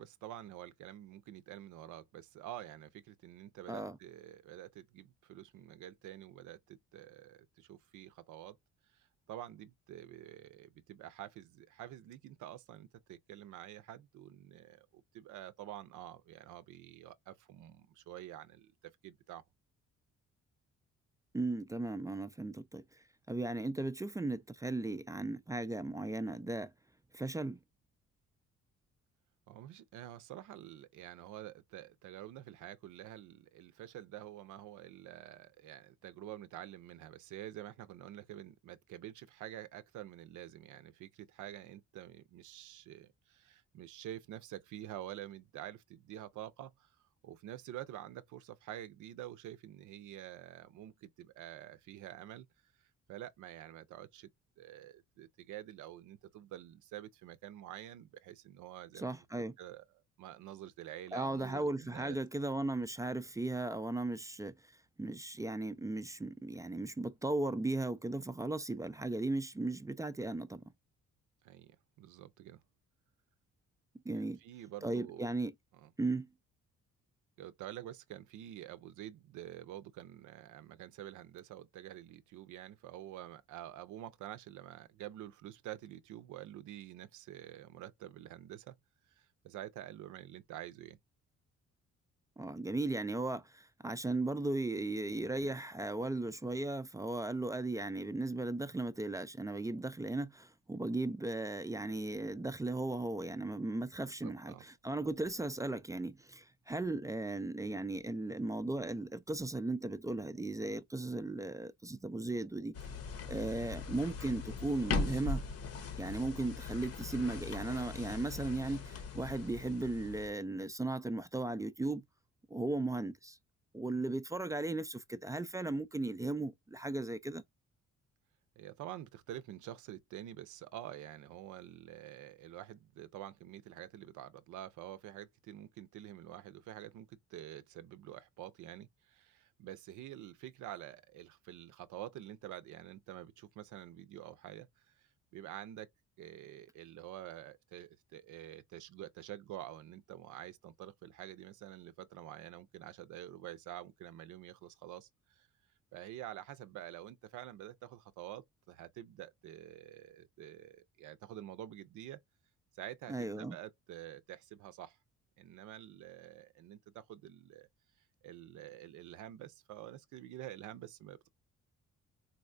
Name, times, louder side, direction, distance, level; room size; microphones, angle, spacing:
voice 1, 0.0-8.6 8.9-18.7 19.0-19.4 29.5-47.0 47.2-52.5 53.1-54.3 54.6-59.1 59.6-59.8 60.2-62.2 71.4-72.6 74.1-75.3 75.8-75.9 77.4-88.8 89.1-91.0 104.0-104.6 128.6-145.0 145.3-145.9 146.2-155.5 155.9-162.2 162.7-165.0 165.4-167.7 168.2-171.3, right 13 dB, 80° right, 0.6 m, -48 dB
voice 2, 21.3-26.7 27.1-27.6 58.9-59.5 61.1-64.7 65.0-70.6 74.1-74.4 74.8-75.5 76.0-76.3 92.4-112.9 113.3-115.4 116.0-122.0 122.5-123.4 123.7-127.4 163.1-163.6, right 2 dB, 10° right, 0.3 m, -37 dB
sound 1, 112.7-120.3, left 4 dB, 50° left, 0.8 m, -40 dB
4.0 x 2.2 x 2.4 m
cardioid pair, 90°, 30 cm